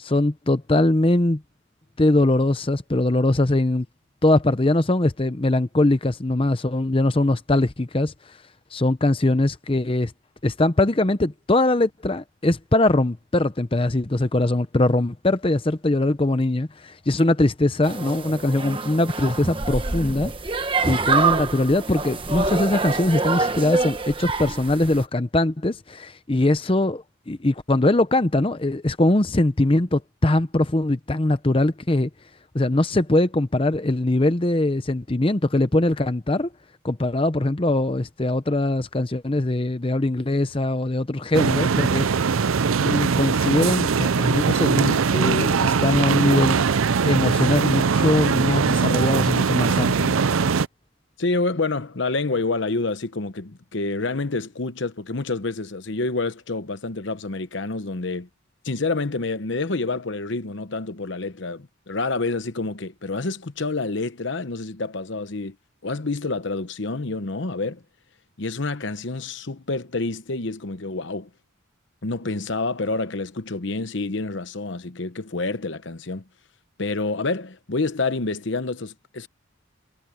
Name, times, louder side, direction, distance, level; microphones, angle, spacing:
voice 1, 0.0-1.4 2.0-3.8 4.2-8.1 8.7-10.1 10.4-32.1 32.5-36.5 36.8-42.3 42.8-46.6 47.0-50.1, left 2 dB, 25° left, 0.7 m, -22 dB
sound 1, 17.8-25.0, right 4 dB, 25° right, 1.1 m, -26 dB
sound 2, 41.3-50.7, right 5 dB, 90° right, 0.6 m, -21 dB
voice 2, 51.2-58.3 58.6-65.6 65.8-67.8 68.4-71.3 72.0-76.2 76.8-79.3, left 3 dB, 60° left, 1.0 m, -28 dB
head